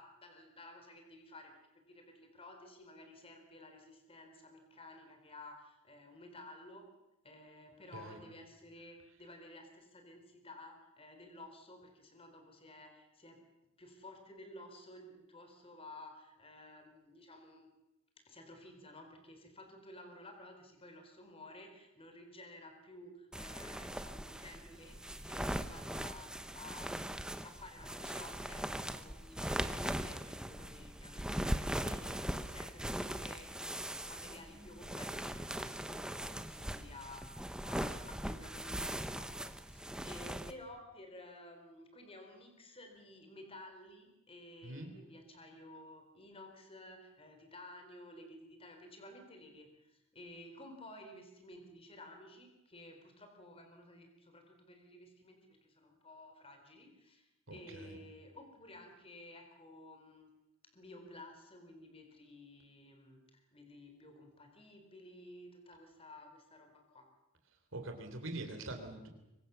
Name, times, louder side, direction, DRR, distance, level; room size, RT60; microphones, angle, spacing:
voice 1, 0.0-6.9 7.2-13.4 13.8-17.7 18.2-60.3 60.7-67.1, left 1 dB, 25° left, 4 dB, 4.1 m, -54 dB
sound 1, 23.3-40.5, right 1 dB, 5° right, 1.0 m, -40 dB
voice 2, 57.5-57.9 67.7-69.1, right 2 dB, 65° right, 5 dB, 3.7 m, -44 dB
24.5 x 24.5 x 7.1 m, 0.96 s
head